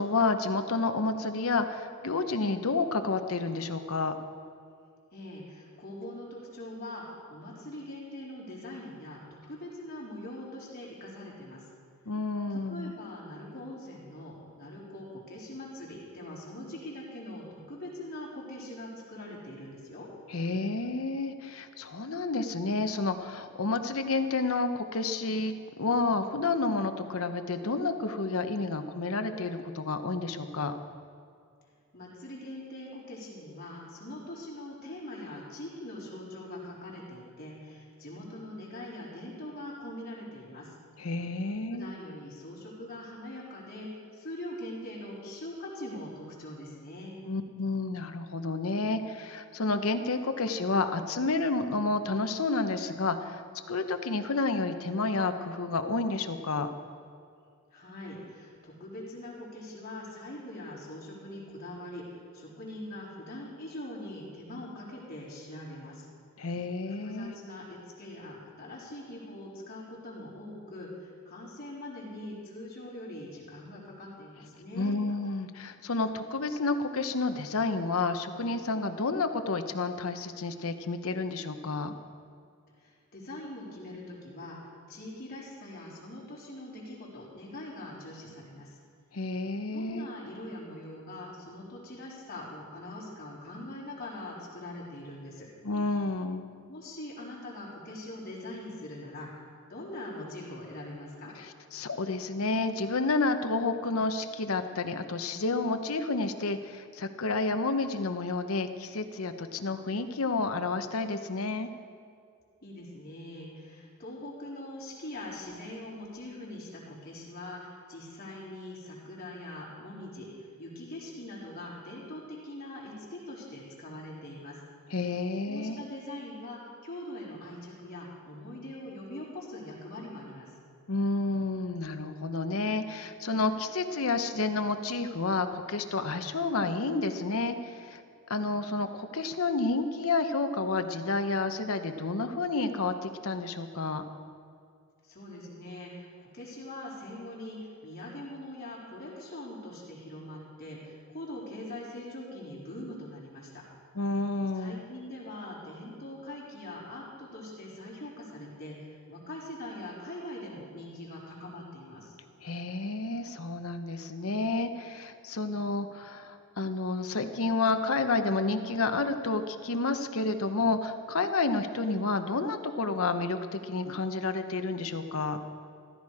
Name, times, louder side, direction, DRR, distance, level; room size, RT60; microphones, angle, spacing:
voice 1, 0.0-4.2 12.1-12.9 20.3-30.7 41.0-41.9 47.3-53.4 53.7-56.7 66.4-67.3 74.8-81.9 89.1-90.1 95.6-96.5 101.4-111.7 124.9-125.8 130.9-138.0 138.3-144.0 153.9-154.8 162.4-175.4, left 3 dB, 90° left, 8 dB, 0.9 m, -30 dB
voice 2, 5.1-11.7 12.5-20.1 31.9-40.7 41.7-47.1 57.7-66.1 66.9-75.0 82.8-84.6 84.9-88.8 89.7-95.5 96.7-99.4 99.7-101.3 112.6-124.6 125.5-130.5 145.0-153.6 154.6-162.1, left 1 dB, 45° left, -6 dB, 3.9 m, -42 dB
15.0 x 13.5 x 4.9 m, 2.3 s
head